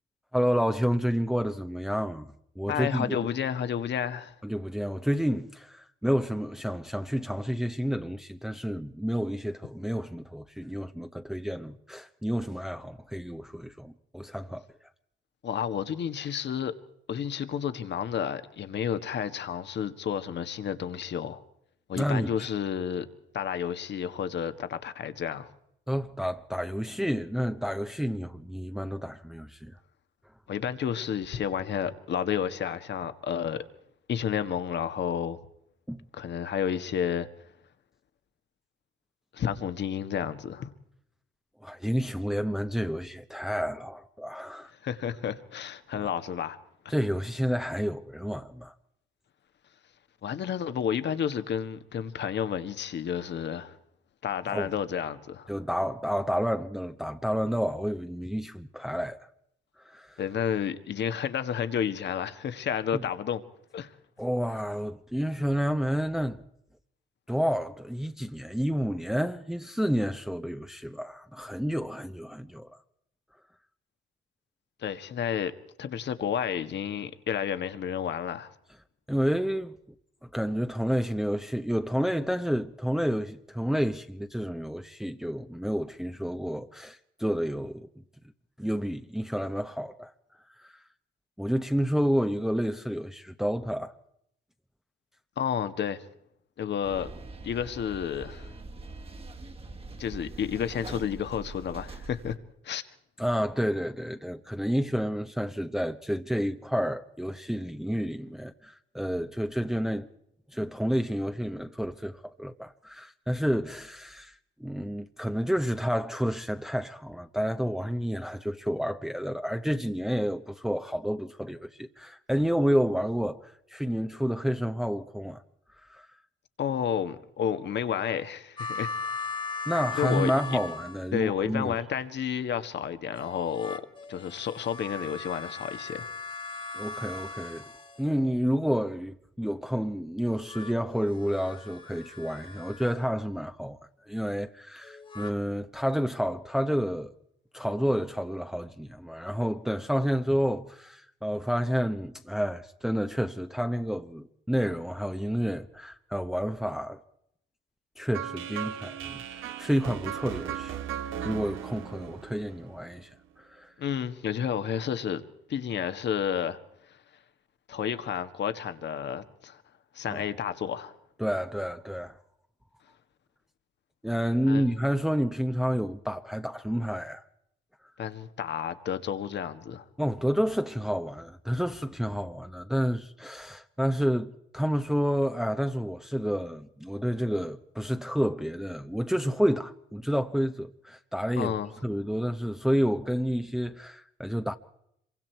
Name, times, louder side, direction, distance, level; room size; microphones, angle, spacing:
voice 1, 0.3-3.3 4.4-14.7 22.0-22.3 25.9-29.7 35.9-36.0 41.6-44.7 46.0-46.1 46.9-48.7 54.5-54.7 55.5-59.3 59.8-60.2 62.9-63.0 64.2-66.4 67.3-72.8 79.1-79.7 80.2-87.9 88.6-90.1 90.6-90.8 91.4-93.9 103.2-110.1 110.5-114.3 114.6-125.4 125.9-126.1 129.7-131.8 136.7-137.6 138.0-143.8 144.1-147.1 147.5-157.0 158.0-163.7 170.1-170.2 171.2-172.2 174.0-177.2 180.0-191.5 191.8-194.5, equal, ahead, 1.0 m, -30 dB
voice 2, 2.7-4.3 15.4-16.7 17.1-21.4 21.9-23.1 23.3-25.5 30.5-33.6 34.1-35.4 36.1-37.3 39.3-40.7 44.8-46.6 46.8-46.9 50.2-53.8 54.2-55.5 60.2-63.4 63.7-63.9 74.8-75.5 75.8-78.5 95.4-96.0 96.6-97.1 97.4-98.5 100.0-102.3 102.6-102.8 126.6-128.9 130.0-130.3 131.1-133.8 134.1-136.1 163.8-165.2 165.5-166.6 166.9-167.0 167.7-169.6 169.9-170.9 174.5-174.6 178.0-179.8 191.4-191.7, left 8 dB, 60° left, 1.7 m, -31 dB
sound 1, 96.8-102.4, right 3 dB, 30° right, 1.8 m, -43 dB
sound 2, 128.6-131.4 133.2-138.4 140.2-143.1 144.8-145.3, left 4 dB, 25° left, 1.6 m, -39 dB
sound 3, 158.1-163.1, right 10 dB, 85° right, 1.5 m, -37 dB
26.5 x 23.5 x 4.6 m
cardioid pair, 90°, 20 cm